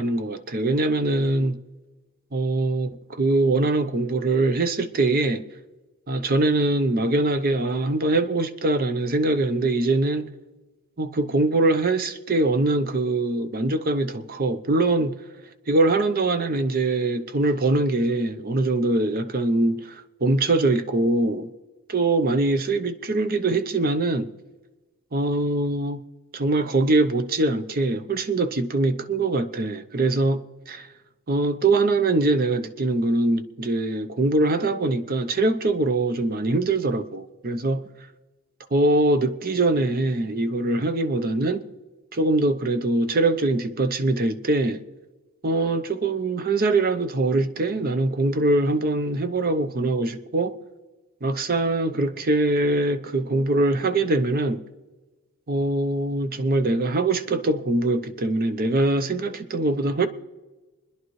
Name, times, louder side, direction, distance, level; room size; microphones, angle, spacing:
voice 1, 0.0-1.6 2.3-5.4 6.1-10.3 11.0-15.2 15.7-21.5 21.9-24.3 25.1-26.0 26.3-30.9 31.3-37.8 38.7-41.7 42.1-44.8 45.4-50.5 51.2-54.6 55.5-60.1, right 2 dB, 40° right, 0.7 m, -23 dB
28.0 x 10.5 x 3.1 m
head